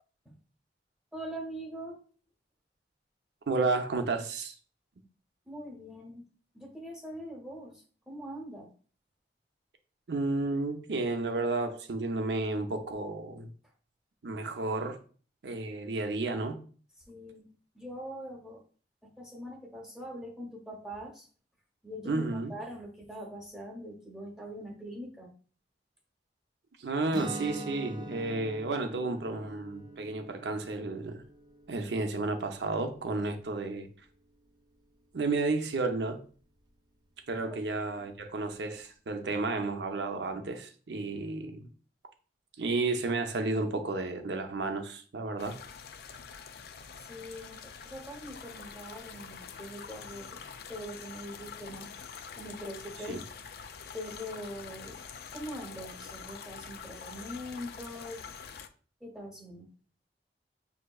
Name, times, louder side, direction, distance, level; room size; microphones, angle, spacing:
voice 1, 1.1-2.0 5.5-6.3 6.5-8.7 17.1-17.5 17.7-18.6 19.0-21.3 21.8-25.3 37.5-37.6 47.1-47.6 47.8-50.4 50.7-51.9 52.3-53.2 53.6-55.0 55.3-58.2 59.0-59.7, equal, 5° right, 0.8 m, -42 dB
voice 2, 3.5-4.5 10.1-13.5 14.2-15.0 15.4-16.6 22.0-22.5 26.8-31.2 31.7-33.9 35.1-36.2 37.3-41.7 42.6-45.6 53.1-53.2, right 3 dB, 75° right, 0.6 m, -32 dB
Guitar, 27.1-32.9, right 2 dB, 25° right, 0.4 m, -43 dB
sound 1, 45.4-58.7, left 6 dB, 60° left, 0.4 m, -46 dB
6.4 x 2.8 x 2.3 m
head